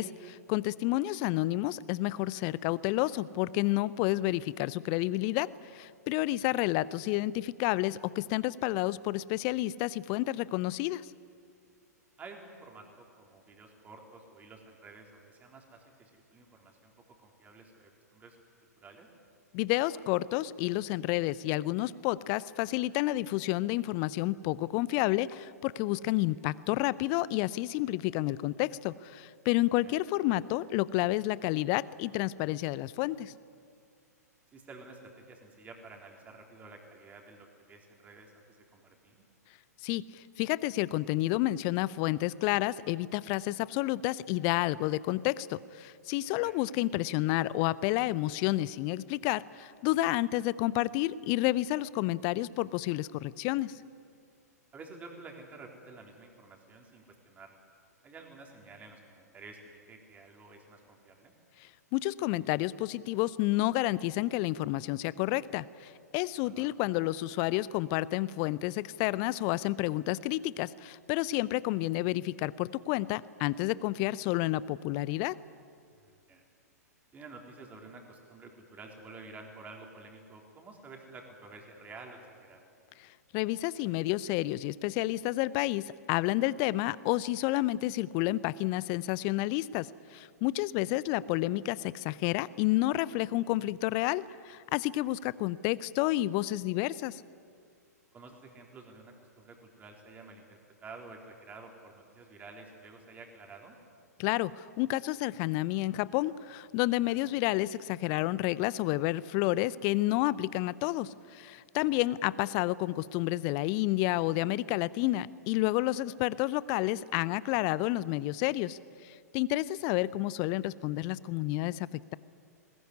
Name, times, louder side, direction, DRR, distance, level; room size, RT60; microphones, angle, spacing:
voice 1, 0.0-11.1 19.5-33.3 39.8-53.8 61.6-75.4 83.0-97.2 104.2-122.1, left 17 dB, 35° left, 20 dB, 0.6 m, -30 dB
voice 2, 12.2-16.9 17.2-18.4 18.8-19.1 29.8-30.0 34.5-39.2 46.4-46.6 54.7-57.6 58.0-61.3 66.4-66.7 75.9-76.4 77.1-82.6 98.1-103.8 107.2-107.3 111.8-112.0, right 3 dB, 15° right, 2 dB, 3.7 m, -51 dB
20.5 x 20.0 x 9.7 m, 2.2 s
figure-of-eight pair, 110°, 9 cm